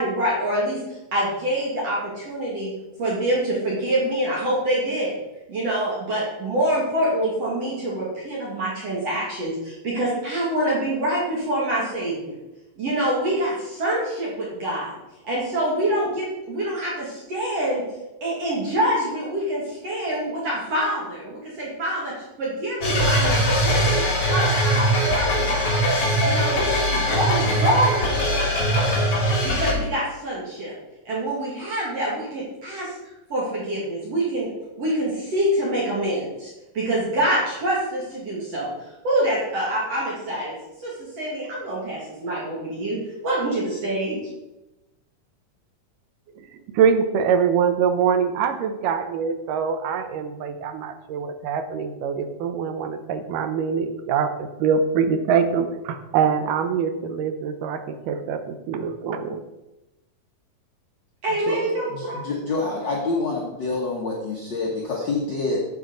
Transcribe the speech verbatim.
right, or at least I gave the opportunity for them to forgive me, and I hope they did, you know, but more importantly for me to repent of my transactions, because I want to be right before my Savior. You know, we got sonship with God, and so we don't get, we don't have to stand in, in judgment. We can stand with our Father. We can say, Father, forgive me. Because we got sonship, and when we have that, we can ask for forgiveness. We can we can seek to make amends because God trusts us to do so. Ooh, that uh, I, I'm excited. Sister Cindy, I'm going to pass this mic over to you. Welcome to the stage. Greetings to everyone. Good morning. I just got here, so I am late. I'm not sure what's happening. So if someone want to take my minutes, y'all can feel free to take them. And I'm here to listen so I can catch up and see what's going on. Hey, Joe, Joe, I do want to build on what you said, because he did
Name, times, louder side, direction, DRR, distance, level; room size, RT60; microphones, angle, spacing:
voice 1, 0.0-2.7 3.0-5.1 5.5-12.4 12.8-15.0 15.2-17.8 18.2-24.0 24.3-25.9 26.2-29.0 29.4-30.7 31.1-32.9 33.3-34.5 34.8-38.7 39.0-43.0 43.2-44.2 61.2-62.2, right 1 dB, 50° right, -5 dB, 2.8 m, -26 dB
sound 1, 22.8-29.7, equal, 35° left, 2.2 m, -21 dB
voice 2, 46.3-59.4, right 6 dB, 80° right, 8 dB, 2.4 m, -24 dB
voice 3, 61.9-65.6, left 3 dB, 65° left, -2 dB, 1.1 m, -27 dB
9.6 x 7.7 x 3.9 m, 0.97 s
omnidirectional pair, 3.9 m